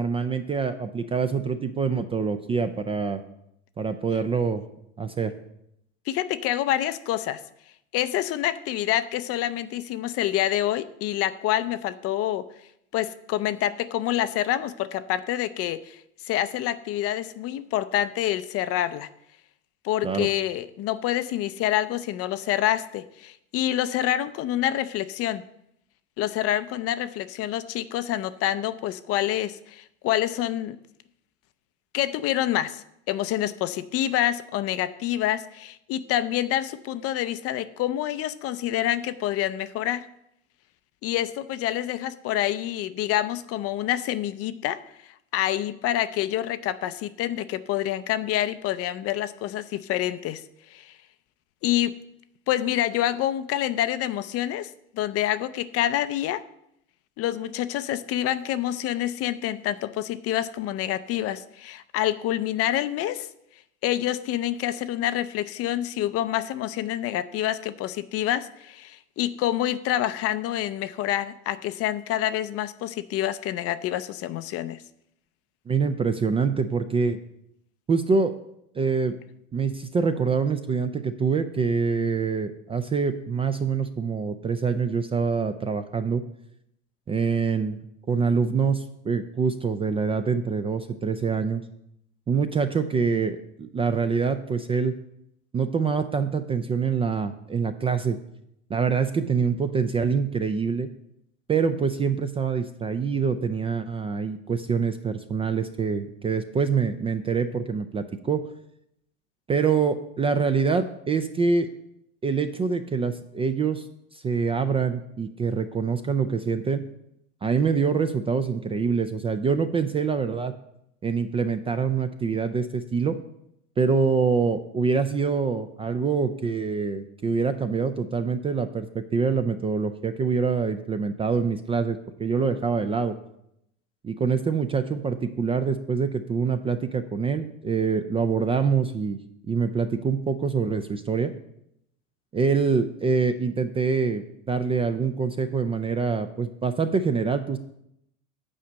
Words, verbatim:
Normalmente a- aplicabas otro tipo de metodología para, para poderlo hacer. Fíjate que hago varias cosas. Esa es una actividad que solamente hicimos el día de hoy y la cual me faltó, pues, comentarte cómo la cerramos, porque aparte de que se hace la actividad, es muy importante el cerrarla, Claro. porque no puedes iniciar algo si no lo cerraste. Y lo cerraron con una reflexión. Lo cerraron con una reflexión los chicos anotando, pues, cuáles, cuáles son. ¿Qué tuvieron más? Emociones positivas o negativas y también dar su punto de vista de cómo ellos consideran que podrían mejorar. Y esto pues ya les dejas por ahí, digamos, como una semillita ahí para que ellos recapaciten de que podrían cambiar y podrían ver las cosas diferentes. Y pues mira, yo hago un calendario de emociones donde hago que cada día los muchachos escriban qué emociones sienten, tanto positivas como negativas. Al culminar el mes, ellos tienen que hacer una reflexión si hubo más emociones negativas que positivas y cómo ir trabajando en mejorar a que sean cada vez más positivas que negativas sus emociones. Mira, impresionante, porque justo eh, me hiciste recordar a un estudiante que tuve que hace más o menos como tres años yo estaba trabajando en- con alumnos eh, justo de la edad de entre doce y trece años. Un muchacho que la realidad, pues él no tomaba tanta atención en la, en la clase. La verdad es que tenía un potencial increíble, pero pues siempre estaba distraído, tenía ahí cuestiones personales que, que después me, me enteré porque me platicó. Pero la realidad es que el hecho de que las, ellos se abran y que reconozcan lo que sienten, ahí me dio resultados increíbles. O sea, yo no pensé, la verdad, en implementar una actividad de este estilo, pero hubiera sido algo que, que hubiera cambiado totalmente la perspectiva de la metodología que hubiera implementado en mis clases, porque yo lo dejaba de lado. Y con este muchacho en particular, después de que tuve una plática con él, eh, lo abordamos y, y me platicó un poco sobre su historia. Él eh, intenté darle algún consejo de manera pues bastante general. Tú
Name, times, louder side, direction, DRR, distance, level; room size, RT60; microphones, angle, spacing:
voice 1, 0.0-3.2 3.8-4.6 5.0-5.3 20.0-20.3 75.7-77.2 77.9-78.3 78.7-79.1 79.5-86.2 87.1-87.8 88.1-91.6 92.3-94.9 95.5-98.2 98.7-100.9 101.5-108.4 109.5-111.7 112.2-113.8 114.1-116.8 117.4-120.5 121.0-123.2 123.8-133.2 134.0-139.2 139.5-141.3 142.3-147.6, right 5 dB, 15° right, 9 dB, 0.4 m, -25 dB
voice 2, 6.1-7.4 7.9-12.5 12.9-19.1 19.8-25.4 26.2-30.8 31.9-40.1 41.0-44.8 45.3-50.4 50.7-50.9 51.6-52.0 52.5-54.7 54.9-56.4 57.2-63.3 63.8-74.8, left 12 dB, 40° left, 13 dB, 0.5 m, -27 dB
8.7 x 5.0 x 7.5 m, 0.77 s
hypercardioid pair, 100°, 39 cm